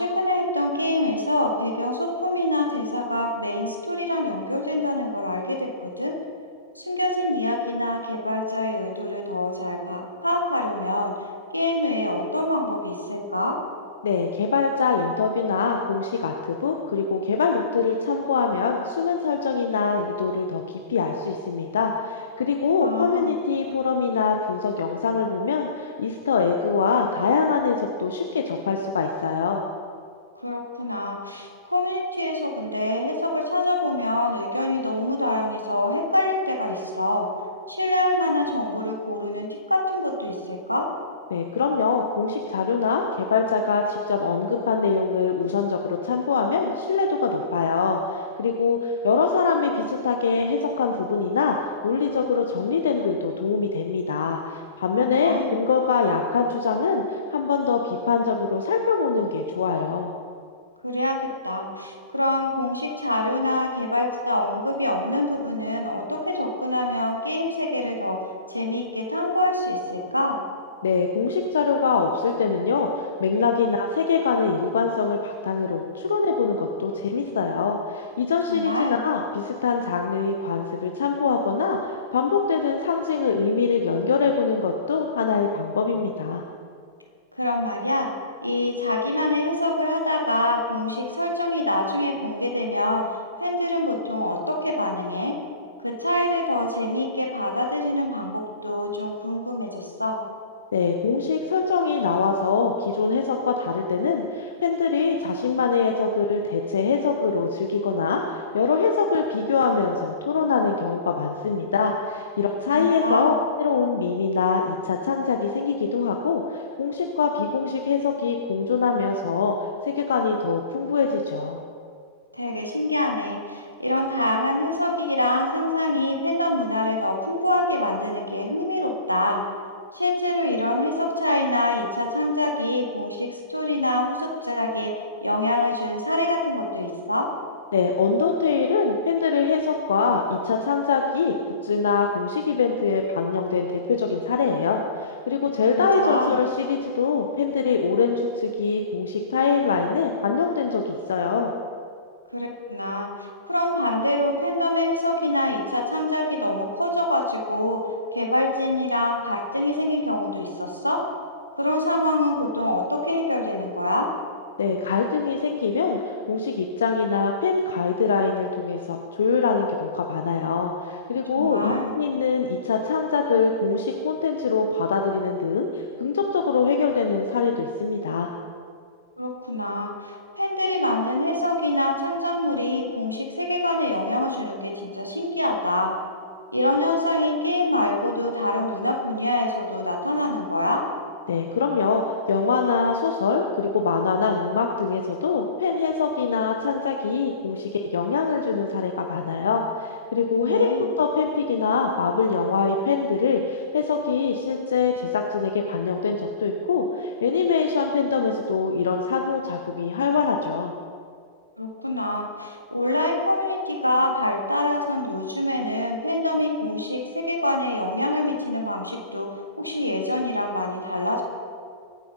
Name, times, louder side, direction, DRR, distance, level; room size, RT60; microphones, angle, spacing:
voice 1, 0.0-6.2 6.8-11.1 11.5-13.6 22.8-23.4 30.4-37.3 37.7-40.9 55.0-55.6 60.8-70.4 78.5-79.0 87.4-88.1 88.4-93.1 93.4-95.3 95.8-100.2 112.7-113.4 122.3-129.4 129.9-134.9 135.2-137.3 145.8-146.4 152.3-157.8 158.1-161.0 161.6-164.1 171.3-172.0 179.2-185.9 186.5-190.8 200.4-200.9 211.6-221.2, left 1 dB, 90° left, 1 dB, 1.8 m, -25 dB
voice 2, 14.0-20.6 20.9-29.6 41.3-60.1 70.8-86.4 100.7-119.5 119.9-121.6 137.7-141.3 141.6-151.5 164.6-178.3 191.3-200.7 201.0-210.7, left 5 dB, 65° left, 3 dB, 0.9 m, -23 dB
24.0 x 9.5 x 4.1 m, 2.1 s
figure-of-eight pair, 90°, 0 cm